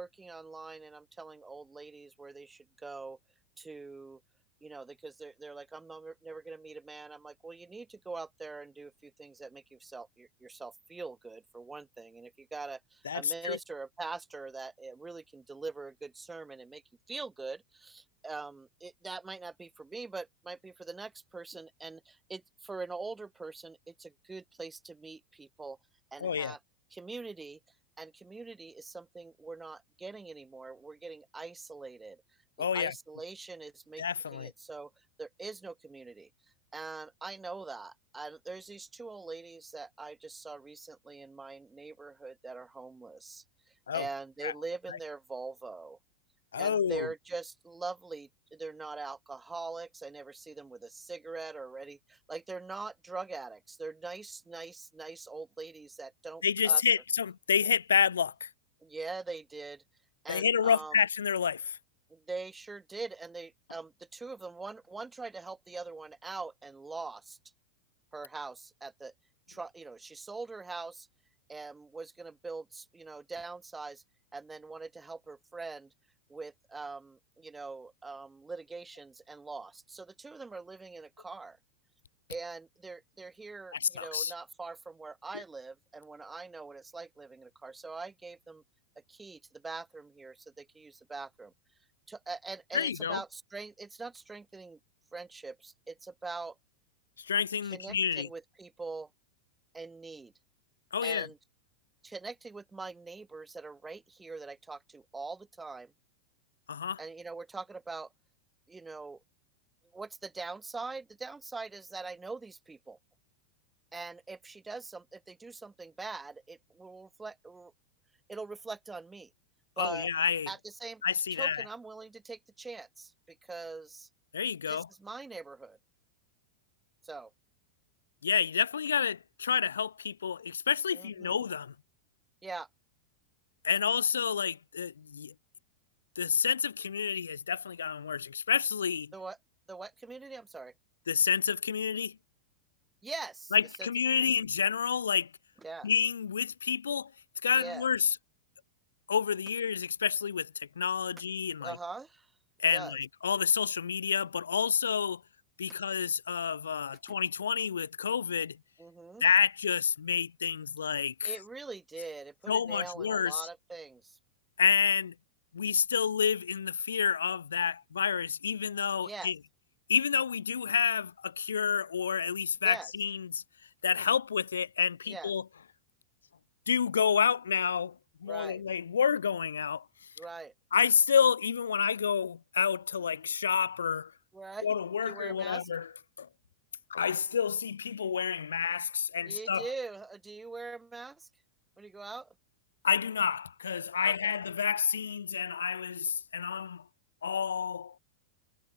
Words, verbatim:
working online and I'm telling old ladies where they should go to, you know, because they're, they're like, I'm never, never going to meet a man. I'm like, well, you need to go out there and do a few things that make yourself, yourself feel good, for one thing. And if you got a, a minister true. or a pastor that it really can deliver a good sermon and make you feel good, um, it, that might not be for me, but might be for the next person. And it's for an older person, it's a good place to meet people and oh, have yeah. community. And community is something we're not getting anymore. We're getting isolated. The oh, yeah. Isolation is making Definitely. it so there is no community. And I know that. And there's these two old ladies that I just saw recently in my neighborhood that are homeless. Oh, and they yeah. live in their Volvo. And oh. they're just lovely. They're not alcoholics. I never see them with a cigarette or ready. Like, they're not drug addicts. They're nice, nice, nice old ladies that don't. They just hit some. They hit bad luck. Yeah, they did. They and, hit a rough um, patch in their life. They sure did. And they, um, the two of them, one, one tried to help the other one out and lost her house at the, you know, she sold her house and was going to build, you know, downsize, and then wanted to help her friend with, um, you know, um, litigations, and lost. So the two of them are living in a car, and they're, they're here, you know, not far from where I live. And when I know what it's like living in a car, so I gave them a key to the bathroom here so they could use the bathroom. To, and and it's about strength. It's not strengthening friendships. It's about strengthening the community with people in need. Oh, yeah. And connecting with my neighbors that are right here that I talk to all the time. Uh-huh. And, you know, we're talking about, you know, what's the downside? The downside is that I know these people. And if she does something, if they do something bad, it will reflect, it'll reflect on me. But oh, yeah, I, at the same I see token, that. I'm willing to take the chance because there you go. This is my neighborhood. So. Yeah, you definitely got to try to help people, especially if mm-hmm. you know them. Yeah. And also, like, the, the sense of community has definitely gotten worse, especially... The what? The what community? I'm sorry. The sense of community? Yes. Like, community in general, like, yeah. being with people, it's gotten yeah. worse over the years, especially with technology and, like, uh-huh. and yeah. like, all the social media, but also... because of uh, twenty twenty with COVID, mm-hmm. that just made things like it really did. It put so a nail much worse. In a lot of things, and we still live in the fear of that virus, even though yes. it, even though we do have a cure or at least vaccines yes. that help with it, and people yes. do go out now more right. than they were going out. Right. I still, even when I go out to like shop or Right. go to work or whatever, I still see people wearing masks and you stuff. You do? Do you wear a mask when you go out? I do not, because I had the vaccines and I was, and I'm all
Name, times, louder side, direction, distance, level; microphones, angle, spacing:
voice 1, 0.0-3.2 3.6-4.2 4.6-16.8 17.1-25.8 26.1-26.6 26.9-27.6 28.0-32.2 32.6-34.1 34.3-34.9 35.2-36.3 36.7-43.4 43.9-46.0 46.6-56.8 58.8-59.8 60.2-61.0 62.1-67.4 68.1-69.1 69.5-71.1 71.5-74.0 74.3-75.9 76.3-81.6 82.3-88.6 89.1-91.5 92.1-94.8 95.1-96.6 97.6-99.1 99.7-100.3 101.0-101.4 102.0-105.9 107.0-108.1 108.7-109.2 109.9-113.0 113.9-117.7 118.3-119.3 119.8-120.1 120.5-121.0 121.3-124.1 124.7-125.8 127.0-127.3 130.9-131.4 132.4-132.7 139.1-139.4 139.7-140.7 143.0-144.3 145.6-145.9 147.6-147.9 151.6-152.3 152.7-153.0 158.8-159.2 161.2-164.2 169.0-169.3 172.6-172.9 175.1-175.3 178.3-178.6 180.2-180.5 184.3-184.7 185.1-185.7 189.2-191.3 191.8-192.3 194.0-194.4, right 3 dB, 10° right, 0.5 m, -43 dB
voice 2, 13.0-13.6 26.2-26.5 32.6-32.9 34.0-34.5 43.9-44.1 44.4-44.5 46.5-47.1 56.4-58.5 60.3-61.8 83.7-84.3 92.7-93.2 97.2-98.3 100.9-101.3 106.7-107.0 119.8-120.5 121.0-121.6 124.3-124.9 128.2-131.7 133.6-135.3 136.2-139.1 141.1-142.2 143.5-145.3 145.8-147.1 147.4-148.2 149.1-151.8 152.6-155.2 155.6-158.6 159.2-161.4 162.5-163.5 164.6-165.1 165.5-169.4 169.9-173.4 173.8-175.4 176.7-178.0 178.2-179.8 180.7-184.1 184.6-185.9 186.2-186.3 186.9-189.7 192.8-196.8 197.2-197.9, left 7 dB, 70° left, 0.4 m, -29 dB
figure-of-eight pair, 90°, 0 cm